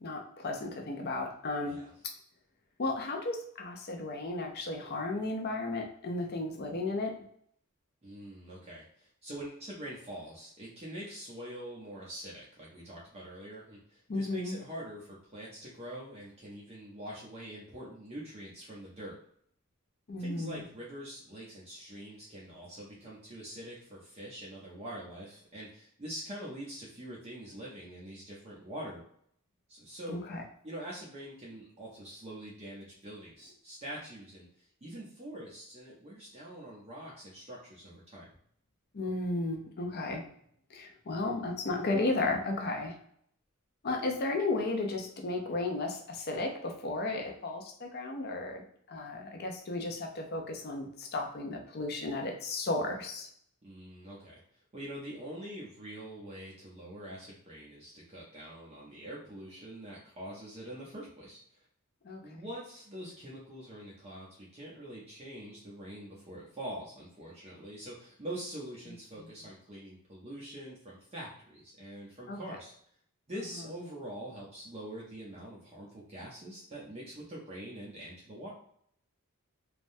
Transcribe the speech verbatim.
not pleasant to think about. Um, well, how does acid rain actually harm the environment and the things living in it? Mm, okay. So when acid rain falls, it can make soil more acidic, like we talked about earlier. And this makes it Hmm. harder for plants to grow and can even wash away important nutrients from the dirt. Things like Mm. rivers, lakes, and streams can also become too acidic for fish and other wildlife, and this kind of leads to fewer things living in these different water. So, so, Okay. you know, acid rain can also slowly damage buildings, statues, and even forests, and it wears down on rocks and structures over time. Mm, okay. Well, that's not good either. Okay. Well, is there any way to just make rain less acidic before it falls to the ground? Or uh, I guess do we just have to focus on stopping the pollution at its source? Mm, okay. Well, you know, the only real way to lower acid rain is to cut down on the air pollution that causes it in the first place. Okay. Once those chemicals are in the clouds, we can't really change the rain before it falls, unfortunately. So most solutions focus on cleaning pollution from factories and from Okay. cars. This Uh-huh. overall helps lower the amount of harmful gases that mix with the rain and enter the water.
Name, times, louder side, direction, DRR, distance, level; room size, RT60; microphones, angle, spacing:
voice 1, 0.0-1.8 2.8-7.2 14.1-14.6 20.1-20.6 30.1-30.4 38.9-40.3 40.7-43.0 43.8-53.3 62.0-62.2 69.2-69.3 72.3-72.4 73.3-73.4, left 2 dB, 50° left, 2 dB, 0.5 m, -34 dB
voice 2, 8.0-19.2 20.2-29.0 29.7-30.2 30.6-34.5 34.8-38.2 53.6-54.4 54.7-61.6 62.2-72.7 73.3-78.5, right 1 dB, 30° right, -5 dB, 0.6 m, -44 dB
3.3 x 2.0 x 2.6 m, 0.65 s
head